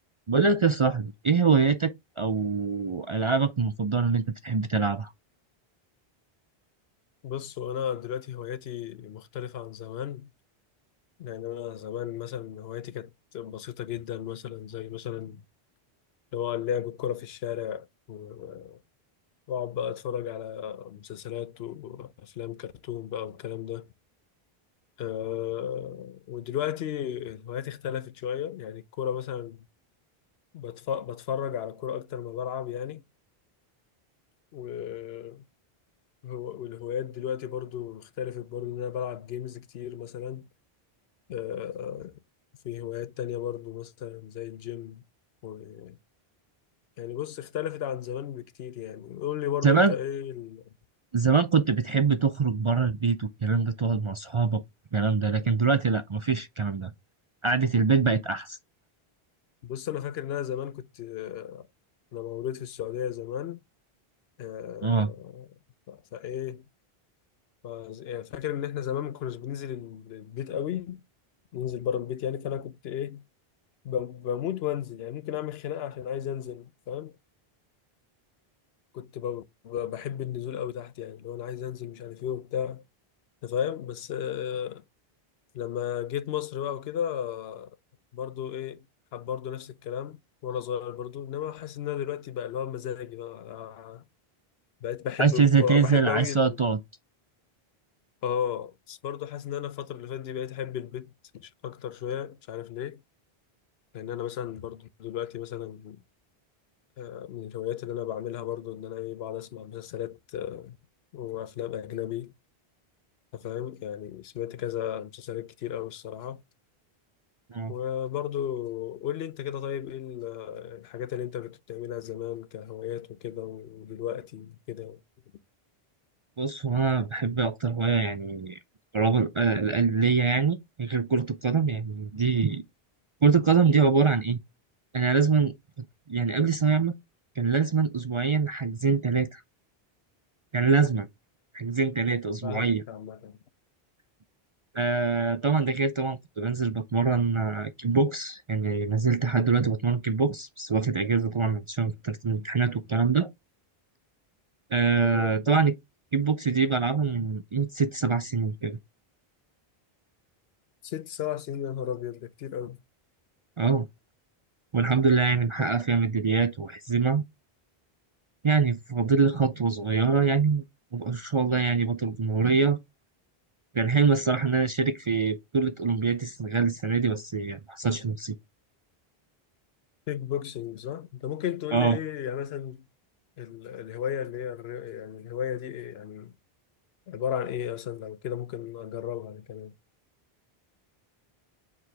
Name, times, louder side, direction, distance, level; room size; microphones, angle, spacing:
voice 1, 0.3-5.1 49.6-49.9 51.1-54.6 54.9-56.9 57.4-58.6 64.8-65.1 95.2-96.8 117.5-117.7 126.4-128.6 128.9-132.6 133.2-134.4 134.9-135.5 136.1-136.9 137.4-139.4 140.5-141.1 141.5-142.8 144.7-153.3 154.7-155.7 156.1-158.8 163.6-163.9 164.7-167.2 168.4-170.6 170.9-172.8 173.7-178.3 181.7-182.0, right 5 dB, 40° right, 0.4 m, -24 dB
voice 2, 7.2-10.3 11.2-15.4 16.3-18.8 19.5-23.9 25.0-29.6 30.5-33.0 34.5-35.4 36.2-40.4 41.3-42.2 42.6-45.0 45.4-46.0 47.0-50.6 59.6-61.7 62.1-63.6 64.4-65.5 65.9-66.7 67.6-71.0 71.5-73.2 73.8-77.1 78.9-82.8 83.4-84.8 85.5-87.7 88.1-88.9 89.1-94.0 94.8-96.6 98.2-103.0 103.9-106.0 107.0-110.8 111.1-112.3 113.3-116.4 117.7-125.0 142.4-143.4 155.0-155.3 160.8-162.8 180.1-182.9 183.4-186.3 187.1-189.7, left 10 dB, 85° left, 0.9 m, -34 dB
5.9 x 4.8 x 3.4 m
omnidirectional pair, 1.0 m